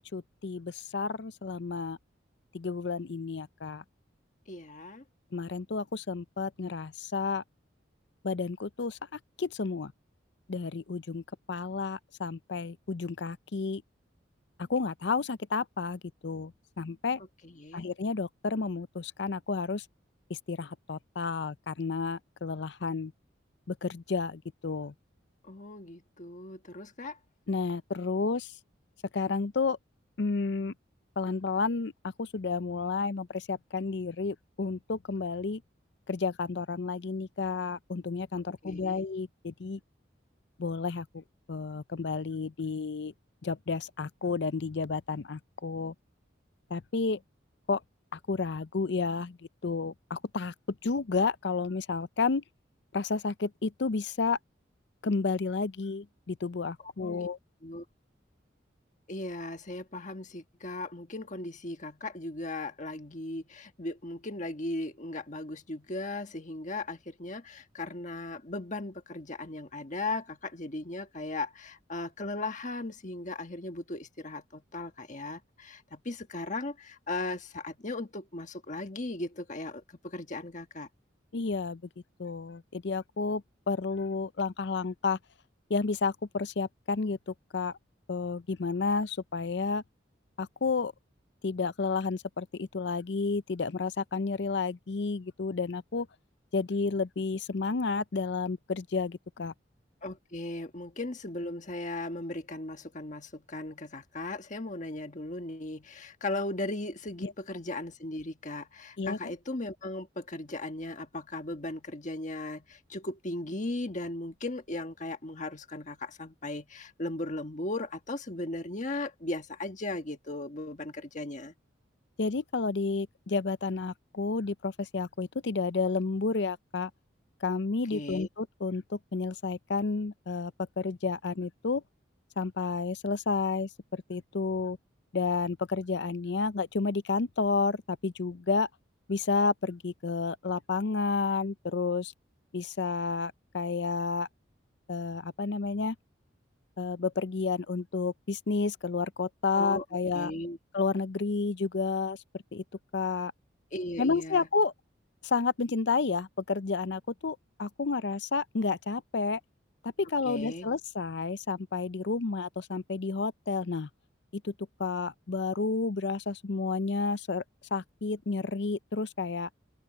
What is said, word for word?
cuti besar selama tiga bulan ini ya, Kak. Iya. Kemarin tuh aku sempet ngerasa badanku tuh sakit semua, dari ujung kepala sampai ujung kaki. Aku nggak tahu sakit apa gitu, sampai Oke. akhirnya dokter memutuskan aku harus istirahat total karena kelelahan bekerja gitu. Oh gitu. Terus, Kak? Nah terus sekarang tuh, mmm, pelan-pelan aku sudah mulai mempersiapkan diri untuk kembali kerja kantoran lagi nih, Kak. Untungnya kantorku Oke. baik, jadi boleh aku, eee, kembali di job desk aku dan di jabatan aku. Tapi kok aku ragu ya gitu, aku takut juga kalau misalkan rasa sakit itu bisa kembali lagi di tubuh Oh aku. gitu. Iya, saya paham sih, Kak. Mungkin kondisi Kakak juga lagi be mungkin lagi nggak bagus juga, sehingga akhirnya karena beban pekerjaan yang ada, Kakak jadinya kayak, eee, kelelahan sehingga akhirnya butuh istirahat total, Kak, ya. Tapi sekarang, eee, saatnya untuk masuk lagi gitu, Kak, ya, ke pekerjaan Kakak. Iya begitu. Jadi aku perlu langkah-langkah yang bisa aku persiapkan gitu Kak, eee, gimana supaya aku tidak kelelahan seperti itu lagi, tidak merasakan nyeri lagi gitu, dan aku jadi lebih semangat dalam kerja gitu Kak. Oke, mungkin sebelum saya memberikan masukan-masukan ke Kakak, saya mau nanya dulu nih. Kalau dari segi Iya pekerjaan sendiri, Kak, iya Kakak Kak. itu memang pekerjaannya apakah beban kerjanya cukup tinggi dan mungkin yang kayak mengharuskan Kakak sampai lembur-lembur atau sebenarnya biasa aja gitu beban kerjanya? Jadi kalau di jabatan aku, di profesi aku itu tidak ada lembur ya, Kak. Kami Oke. dituntut untuk menyelesaikan, eee, pekerjaan itu sampai selesai, seperti itu. Dan pekerjaannya nggak cuma di kantor, tapi juga bisa pergi ke lapangan, terus bisa kayak, eee, apa namanya, Eee, bepergian untuk bisnis ke luar kota, Oh, oke. kayak ke luar negeri juga, seperti itu, Kak. Iya Memang sih iya. aku sangat mencintai ya pekerjaan aku tuh, aku ngerasa nggak capek, tapi kalau udah Oke. selesai sampai di rumah atau sampai di hotel, nah itu tuh, Kak, baru berasa semuanya ser sakit, nyeri, terus kayak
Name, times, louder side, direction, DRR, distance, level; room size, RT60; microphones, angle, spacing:
voice 1, 0.1-2.0 2.5-3.8 5.3-7.4 8.2-9.0 9.4-9.9 10.5-11.2 11.5-13.8 14.6-17.2 17.7-19.8 20.3-23.1 23.7-24.9 27.5-28.5 29.1-29.8 30.2-30.7 31.2-31.9 32.2-35.6 36.1-39.8 40.6-41.2 41.5-43.1 43.4-45.9 46.7-47.2 47.7-47.8 48.1-49.4 49.6-50.5 50.8-52.4 52.9-54.4 55.0-57.4 81.3-81.8 82.2-85.2 85.7-87.7 88.1-89.8 90.4-90.9 91.4-96.1 96.5-99.5 107.2-107.3 109.0-109.3 122.2-126.9 127.4-130.5 130.8-131.8 132.4-134.8 135.1-138.7 139.1-142.1 142.5-144.3 144.9-146.0 146.8-150.3 150.7-152.2 152.5-152.6 152.9-153.3 154.0-154.7 155.2-159.4 159.8-163.9 164.4-164.5 164.8-167.4 167.7-169.5, left 4 dB, 60° left, 0.6 m, -31 dB
voice 2, 4.5-5.0 17.4-17.9 25.4-27.2 38.6-39.0 56.8-57.3 57.6-57.8 59.1-80.9 100.0-121.5 127.9-128.3 149.5-149.8 150.1-150.6 153.7-154.5 160.2-160.7, left 2 dB, 40° left, 1.4 m, -37 dB
open air
head